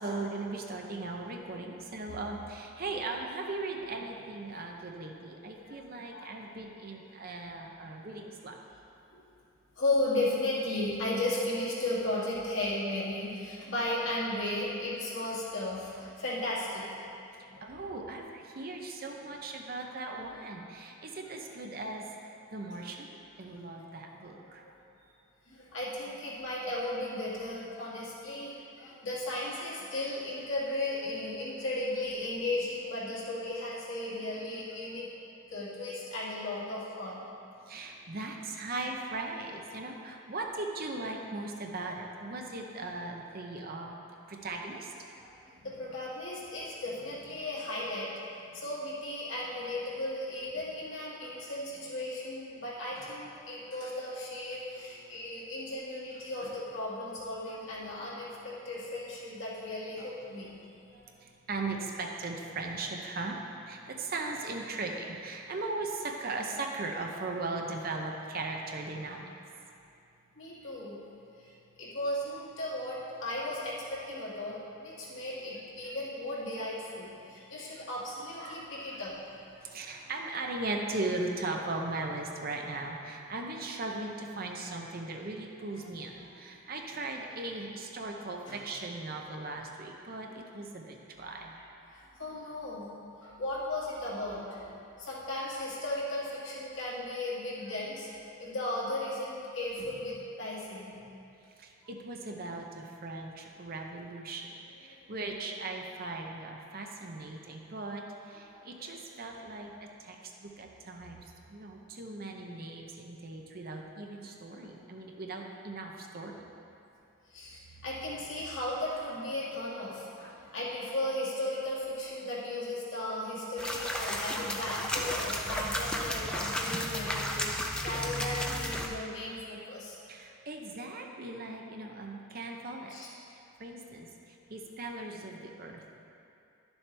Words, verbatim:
So we're gonna be starting our recording. So, um, hey, um, have you read anything uh, good lately? I feel like I've been in a, a reading slump. Oh, definitely. I just finished a project Hail Mary by Anne Wade. It was uh, fantastic. Oh, I've heard so much about that one. Is it as good as The Martian? I love that book. I think it might ever be better, honestly. The science is still incredibly, incredibly engaging, but the story has a really unique uh, twist and a lot of heart. That's high praise. You know, what did you like most about it? Was it uh, the uh, protagonist? The protagonist is definitely a highlight, so witty and relatable even in an innocent situation. But I think it was the sheer eh, ingenuity of the problem solving and the unexpected friendship that really hooked me. Unexpected friendship, huh? That sounds intriguing. I'm always sucker, a sucker for well-developed character dynamics. Me too. It wasn't uh, what I was expecting at all, which made it even more delightful. You should absolutely pick it up. I'm adding it to the top of my list right now. I've been struggling to find something that really pulls me in. I tried a historical fiction novel last week, but it was a bit dry. Oh no, what was it about? Sometimes historical fiction can be a bit dense if the author isn't careful with pacing. It was about the French Revolution, which I find uh, fascinating, but it just felt like a textbook at times. You know, too many names and dates without even story. I mean, without enough story. I can see how that would be a turn off. I prefer historical fiction that uses the history and the actual background and actually narrative rather than being the main focus. Exactly, like, you know, um, Ken Follett, for instance, his Pillars of the Earth.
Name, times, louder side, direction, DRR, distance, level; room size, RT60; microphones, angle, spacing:
voice 1, 0.0-8.6 17.6-22.1 22.5-24.6 37.7-44.0 44.3-44.9 61.2-63.4 63.7-69.3 75.8-75.9 79.7-90.3 90.5-91.6 101.6-109.7 110.0-111.2 111.5-116.4 130.1-132.9 133.6-134.1 134.5-136.0, right 2 dB, 45° right, 2 dB, 0.7 m, -38 dB
voice 2, 9.8-17.0 17.5-17.6 22.9-23.0 24.2-24.3 25.5-35.1 35.5-37.2 45.2-45.3 45.6-48.1 48.4-60.5 60.9-61.0 70.4-71.0 71.8-79.1 79.9-80.0 85.7-86.0 88.5-88.6 91.9-92.9 93.2-94.7 95.0-98.1 98.4-101.0 104.9-105.0 108.5-109.2 114.6-114.7 117.3-130.0 132.9-133.1, left 1 dB, 65° left, -7 dB, 2.1 m, -35 dB
sound 1, 123.6-128.9, equal, 5° left, 0.5 m, -33 dB
11.5 x 7.1 x 3.4 m, 2.6 s
head